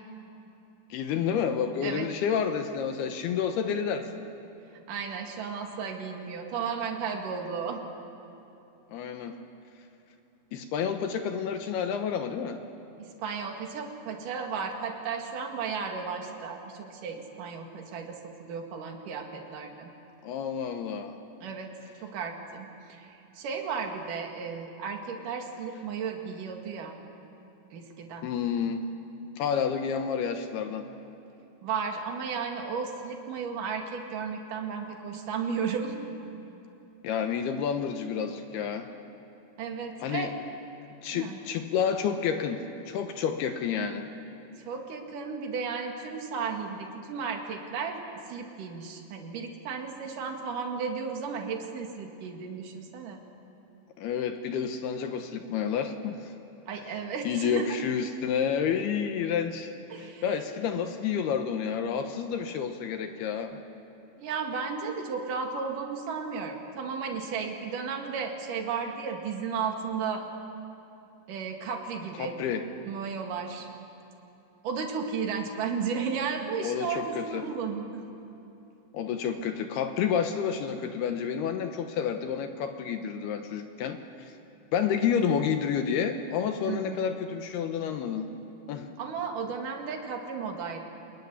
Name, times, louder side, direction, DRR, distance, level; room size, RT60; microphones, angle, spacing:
voice 1, 0.9-4.2 8.9-9.4 10.5-12.6 20.2-21.2 28.2-28.8 29.4-30.9 37.0-38.9 40.0-40.3 41.0-44.1 54.0-56.3 56.8-57.0 57.2-63.6 72.2-72.7 76.6-77.4 78.9-84.3 84.7-88.3 88.7-88.9, left 7 dB, 75° left, 7 dB, 2.5 m, -30 dB
voice 2, 4.7-7.8 13.0-19.9 21.4-21.7 22.0-26.9 27.7-28.3 31.6-36.1 39.6-40.3 41.1-41.4 44.6-48.0 48.3-53.2 56.7-57.8 59.9-60.5 64.2-70.2 71.3-72.4 72.8-73.7 74.6-78.0 86.7-87.1 89.0-90.8, right 5 dB, 55° right, 2 dB, 3.0 m, -34 dB
25.0 x 21.0 x 9.9 m, 2.9 s
omnidirectional pair, 5.6 m